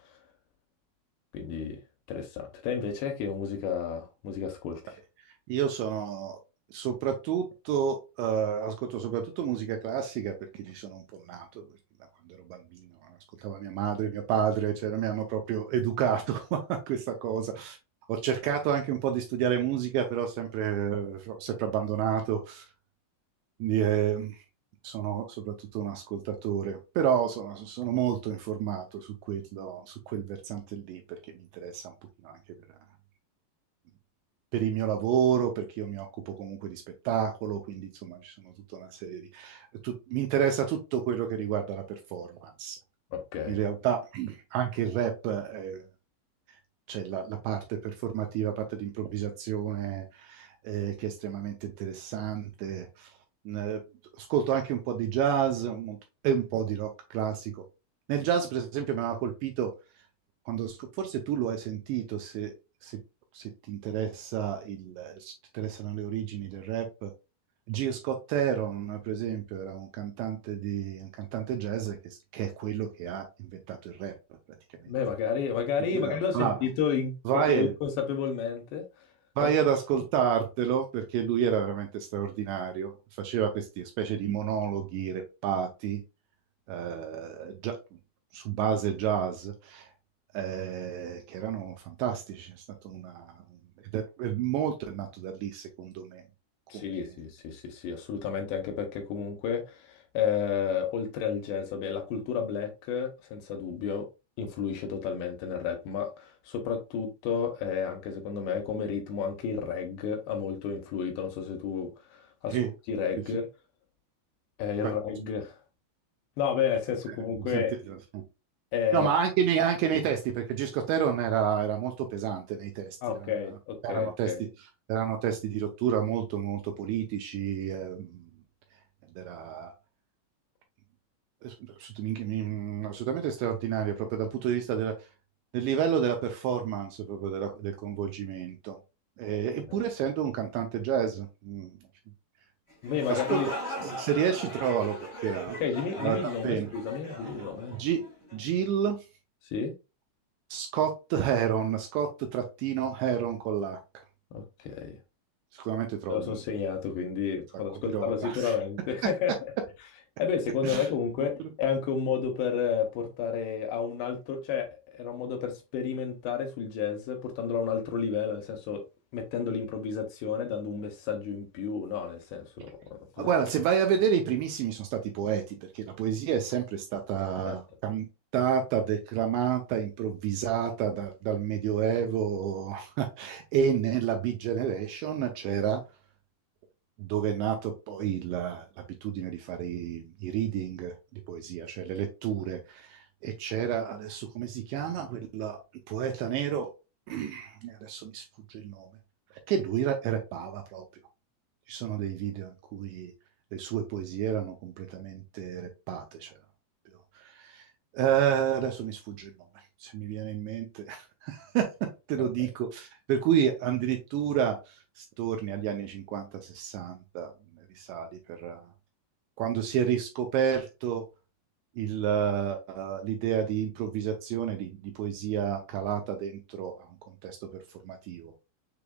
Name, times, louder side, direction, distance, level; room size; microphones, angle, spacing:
voice 1, 1.3-1.8 2.1-5.0 43.1-43.6 74.9-78.8 79.4-79.5 96.7-104.1 104.4-112.6 112.9-113.5 114.6-115.6 116.4-117.7 118.7-119.1 119.9-120.0 123.0-124.4 139.7-139.8 142.8-143.5 143.9-144.0 145.6-147.8 149.4-149.7 154.3-155.0 156.1-159.5 160.2-161.3 161.6-164.7 164.9-168.8 169.1-172.8 173.2-173.3 177.5-177.6 212.2-212.5, left 7 dB, 80° left, 2.5 m, -31 dB
voice 2, 5.5-6.4 6.7-11.7 12.3-17.8 18.1-22.7 23.6-24.4 24.8-31.0 31.3-31.9 32.2-32.4 34.5-41.8 42.1-42.8 43.5-45.8 46.9-53.1 53.5-53.8 54.2-56.0 56.2-57.6 58.1-59.7 60.5-62.5 62.8-63.0 63.3-67.1 67.7-72.0 72.3-74.1 75.9-76.6 77.3-77.7 79.4-82.9 83.2-86.0 86.7-87.7 88.3-89.9 90.3-93.3 93.9-96.2 112.5-112.7 117.5-118.2 118.9-123.5 123.8-124.5 124.9-128.3 129.2-129.7 131.4-134.9 135.5-138.8 139.2-141.8 143.1-143.4 143.9-145.6 146.0-146.7 147.7-148.0 148.3-149.0 150.5-153.8 155.5-156.3 157.7-158.5 160.6-160.9 161.4-161.5 173.2-178.1 178.3-185.8 187.0-190.9 191.3-195.6 195.9-196.7 197.1-198.2 198.5-198.9 199.5-200.8 201.7-203.1 203.5-206.4 207.2-207.7 207.9-209.3 209.8-211.7 212.1-217.3 217.6-218.7 219.4-221.0 221.8-227.4 227.8-228.3, right 9 dB, 80° right, 2.7 m, -30 dB
sound 1, 142.7-148.4, equal, 50° left, 0.3 m, -39 dB
7.0 x 3.3 x 2.3 m
omnidirectional pair, 5.4 m